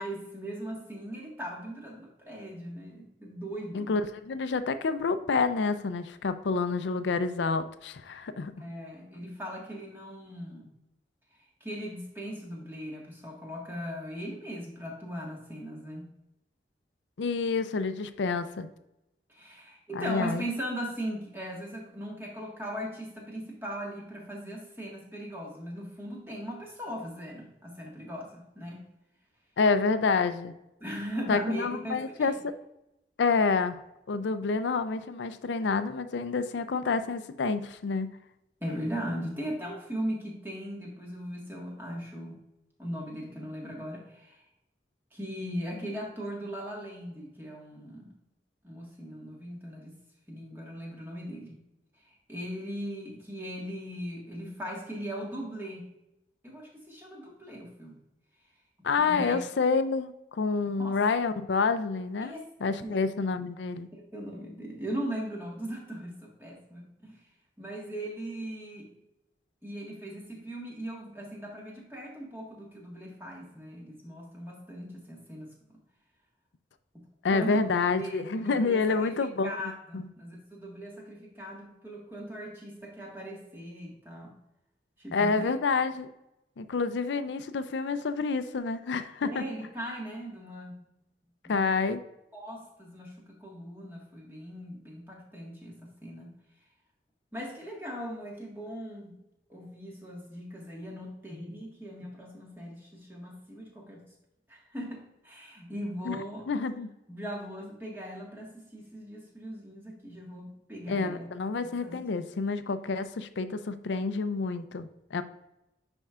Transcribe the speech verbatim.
Mas mesmo assim, ele tava pendurado no prédio, né? Doido. Inclusive, ele já até quebrou o pé nessa, né? De ficar pulando de lugares altos. É, ele fala que ele não. Que ele dispensa o dublê, né? O pessoal coloca ele mesmo pra atuar nas cenas, né? Isso, ele dispensa. Então, mas Aliás, pensando assim, é, às vezes não quer colocar o artista principal ali pra fazer as cenas perigosas, mas no fundo tem uma pessoa fazendo a cena perigosa, né? é verdade. Só que Amigo deve normalmente ser. essa. É, o dublê normalmente é mais treinado, mas ainda assim acontecem acidentes, né? É verdade. Tem até um filme que tem, depois eu vou ver se eu acho o nome dele, que eu não lembro agora, que é aquele ator do La La Land, que é um, um mocinho um novinho, tá nariz fininho, agora eu não lembro o nome dele. Ele, que ele, ele faz que ele é o dublê. Eu acho que se chama dublê o filme. E Ah, eu aí, sei, com nossa, Ryan Gosling, né? esse, Acho que é esse o nome dele. esse é o nome dele. Eu não lembro o nome dos atores, sou péssima. Mas ele, e ele fez esse filme e eu, assim, dá pra ver de perto um pouco do que o dublê faz, né? Eles mostram bastante, assim, as cenas, É quando o verdade. dublê, o E dublê é ele é muito bom. sacrificado. Às vezes o dublê é sacrificado pelo quanto o artista quer aparecer e tal. Achei bem É interessante. verdade. Inclusive, o início do filme é sobre isso, né? É, ele cai, né, de uma, de uma Cai. costas, machuca a coluna, foi bem, bem impactante essa cena. Mas que legal, né? Que bom ouvir suas dicas aí. Anotei que a minha próxima série se chama Acima de Qualquer Suspeita. E vou, já vou pegar ela para assistir esses dias friozinhos aqui. Já vou pegar É, ela você não vai se para arrepender. assistir. Acima de qualquer suspeita, surpreende muito. É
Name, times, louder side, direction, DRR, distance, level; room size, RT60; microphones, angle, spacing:
voice 1, 0.0-3.9 8.6-10.7 11.6-16.1 19.3-28.9 30.8-32.3 38.6-42.4 42.8-44.4 45.1-48.1 48.6-50.0 50.3-51.6 52.1-55.9 56.4-58.0 58.8-59.4 60.8-61.0 62.2-62.5 62.8-63.0 63.9-67.2 67.6-68.9 69.6-75.8 76.9-77.6 78.0-79.2 79.4-84.3 85.0-85.5 89.2-90.8 91.4-91.7 92.3-96.3 97.3-99.2 99.5-104.0 104.5-106.4 107.1-111.3 111.6-112.0, equal, 10° right, -2 dB, 1.6 m, -39 dB
voice 2, 3.7-8.5 17.2-18.7 19.9-20.5 29.6-30.5 31.3-32.5 33.2-33.8 34.1-38.1 58.8-62.3 62.6-63.9 77.2-79.6 79.9-80.1 85.1-86.1 86.6-89.5 91.5-92.0 106.0-106.2 106.5-106.9 110.9-115.2, left 4 dB, 85° left, 11 dB, 0.5 m, -28 dB
9.8 x 4.4 x 2.4 m, 0.89 s
head